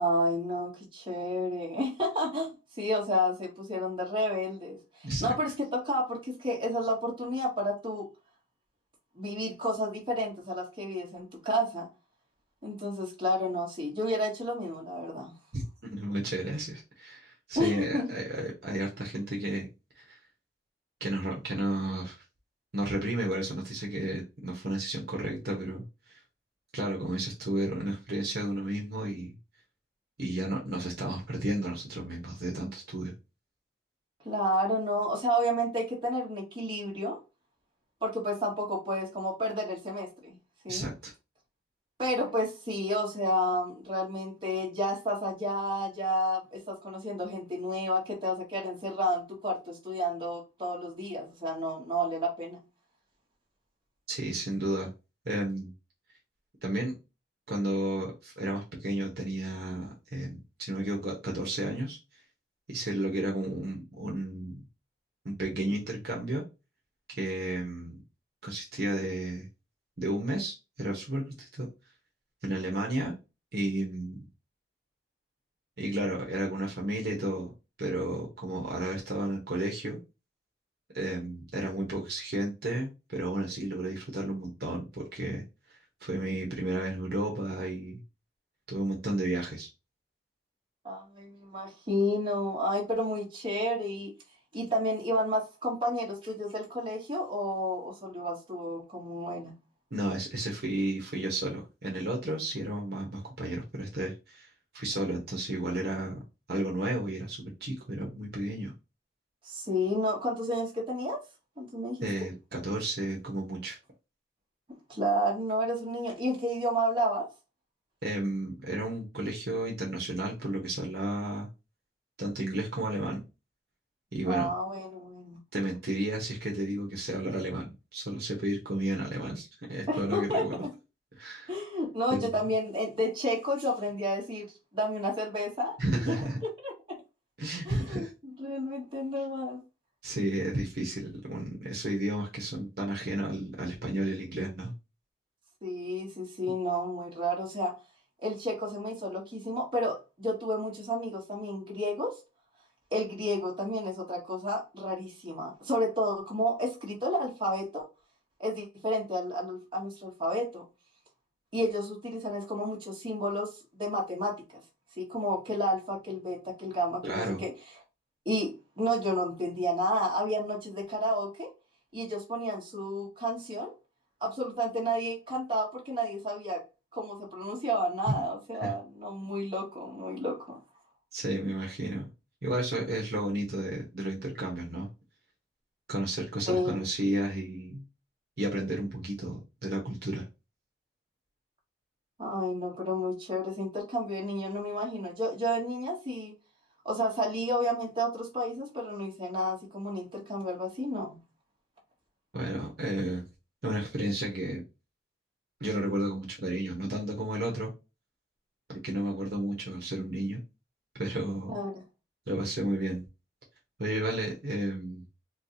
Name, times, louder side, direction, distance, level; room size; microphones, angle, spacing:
voice 1, 0.0-2.5 2.8-8.1 9.2-11.9 12.6-15.3 17.5-18.1 34.2-37.2 38.0-40.4 40.6-40.9 42.0-52.6 90.8-94.1 94.5-99.5 109.4-111.2 111.6-112.1 114.9-117.3 124.2-125.4 129.9-130.7 131.5-134.5 134.7-136.1 136.4-136.7 137.6-138.1 138.4-139.6 145.6-147.7 148.2-152.1 152.9-157.9 158.4-160.6 161.5-163.5 163.8-164.4 165.0-167.5 168.2-171.5 171.9-173.7 174.2-176.6 176.9-180.6 186.5-186.9 192.2-196.3 196.8-201.2 211.5-211.8, equal, 30° right, 1.3 m, -31 dB
voice 2, 15.5-19.7 20.0-20.2 21.0-22.2 22.7-25.8 26.7-29.4 30.2-33.1 40.7-41.1 54.1-54.9 55.2-55.7 56.6-57.0 57.5-62.0 62.7-64.6 65.2-66.4 67.1-68.0 68.4-69.5 70.0-71.7 72.4-73.1 73.5-74.2 75.8-77.5 77.8-80.0 80.9-85.4 86.0-88.0 88.7-89.7 99.9-104.5 104.7-106.2 106.5-108.7 112.0-113.8 118.0-121.5 122.2-123.2 124.1-124.5 125.5-130.5 131.1-131.5 132.1-132.3 135.8-136.4 137.4-138.1 140.0-144.7 167.0-167.4 178.1-178.2 178.6-178.7 181.1-182.1 182.4-184.9 185.9-187.8 188.4-190.2 202.3-203.2 203.6-204.6 205.6-207.7 208.7-210.4 211.0-211.5 212.3-213.0 213.8-215.0, right 1 dB, 60° right, 1.0 m, -32 dB
4.5 x 2.3 x 2.7 m
head